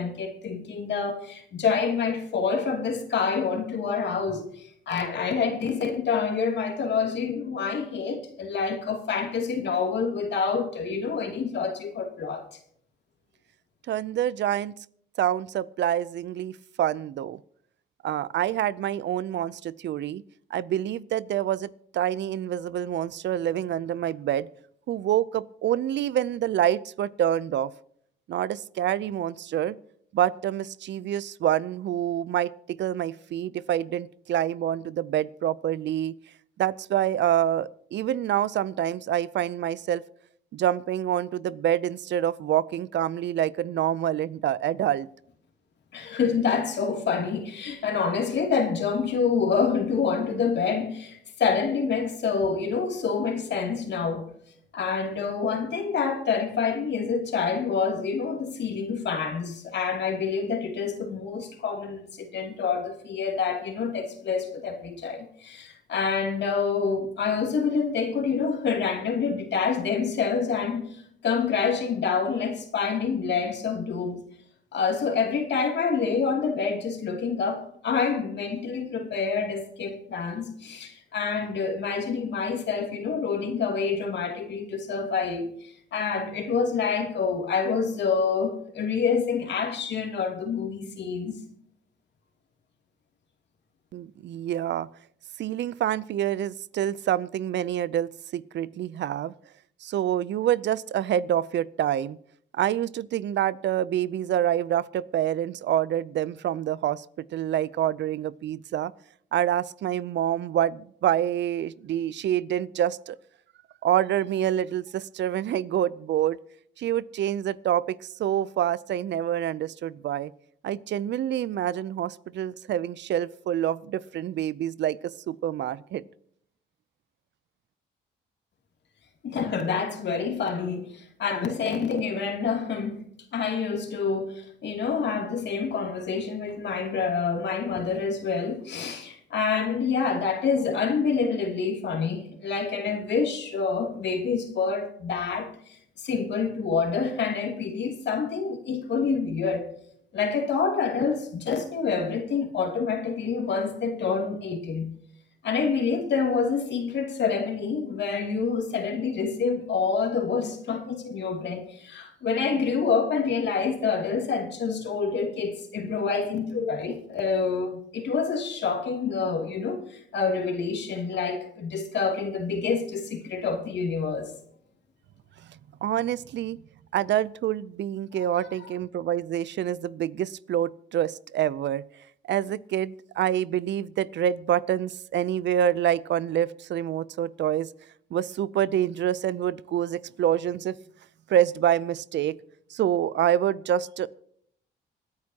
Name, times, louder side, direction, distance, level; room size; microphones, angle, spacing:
voice 1, 0.0-12.4 45.9-54.3 54.7-74.2 74.7-91.3 129.2-133.1 133.3-149.6 150.1-154.9 155.4-174.3 178.3-178.5, left 5 dB, 60° left, 2.8 m, -27 dB
voice 2, 13.9-14.7 15.2-16.5 16.8-17.4 18.0-20.2 20.5-24.5 24.9-27.7 28.3-29.8 30.1-32.5 32.8-36.2 36.6-40.0 40.5-45.1 93.9-94.9 95.4-99.3 99.8-102.2 102.5-108.9 109.3-113.2 113.8-116.4 116.8-120.3 120.6-126.0 175.5-176.6 176.9-181.8 182.3-187.7 188.1-190.8 191.3-192.4 192.7-194.1, right 11 dB, 65° right, 0.5 m, -26 dB
26.0 x 9.6 x 2.9 m
cardioid pair, 90°, 20 cm